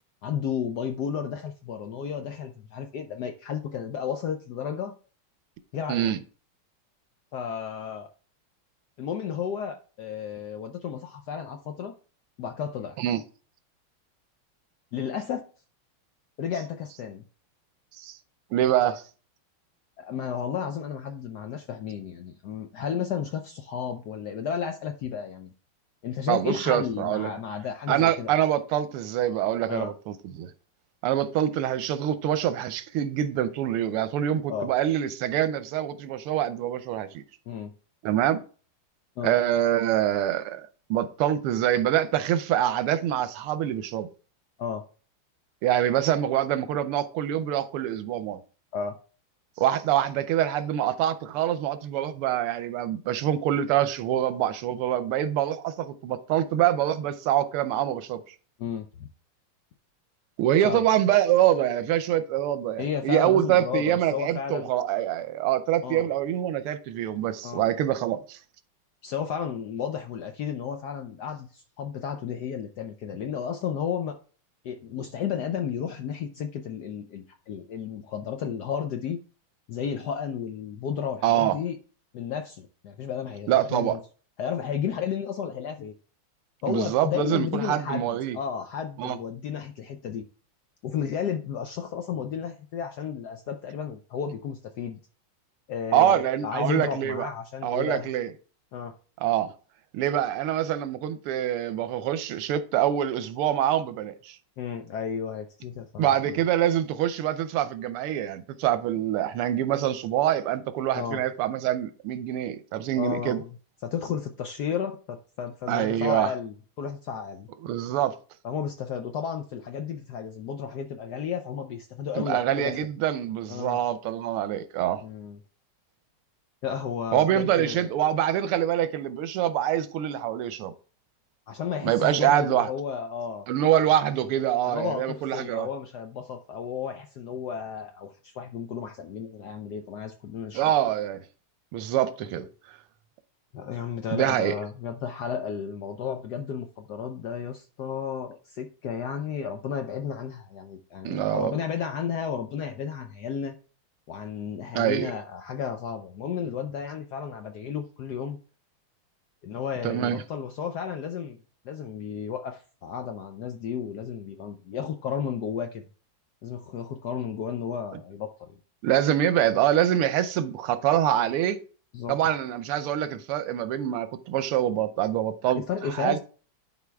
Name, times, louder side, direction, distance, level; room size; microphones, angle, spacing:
voice 1, 0.2-5.0 5.7-6.1 7.3-8.1 9.0-11.9 12.4-12.9 14.9-15.4 16.4-17.2 20.0-25.5 26.0-28.3 29.7-29.9 34.5-34.7 37.5-37.7 39.2-39.3 44.6-44.8 48.7-49.0 58.6-59.1 60.6-60.8 62.8-64.7 65.8-66.1 67.4-67.6 69.0-74.2 74.6-79.2 79.7-81.7 82.1-84.0 84.4-85.9 86.6-90.2 90.8-95.0 95.7-98.1 98.7-98.9 104.6-106.4 110.9-111.2 113.0-113.5 113.8-117.5 118.4-122.8 123.5-123.8 125.0-125.4 126.6-127.9 131.5-133.4 134.7-140.9 143.5-153.6 154.1-158.4 159.4-161.4 161.6-165.8 166.4-168.5 171.9-172.2 175.7-176.2, left 8 dB, 75° left, 0.9 m, -33 dB
voice 2, 5.9-6.2 13.0-13.2 18.0-18.2 18.5-19.0 26.3-27.3 27.9-30.5 31.0-37.2 38.0-38.4 39.2-44.1 45.6-48.4 49.6-58.4 60.4-68.4 81.2-81.6 83.5-84.0 86.7-88.4 89.0-89.2 95.9-97.3 97.6-98.3 99.2-99.5 99.9-104.4 106.0-113.4 115.7-116.3 117.6-118.1 122.2-125.0 127.1-130.7 131.8-132.7 133.5-135.7 140.5-141.2 141.7-142.5 144.1-144.6 151.1-151.5 154.7-155.1 159.8-160.2 168.8-171.6 172.1-175.6 176.0-176.2, right 11 dB, 90° right, 1.6 m, -25 dB
11.0 x 4.6 x 3.4 m
omnidirectional pair, 2.4 m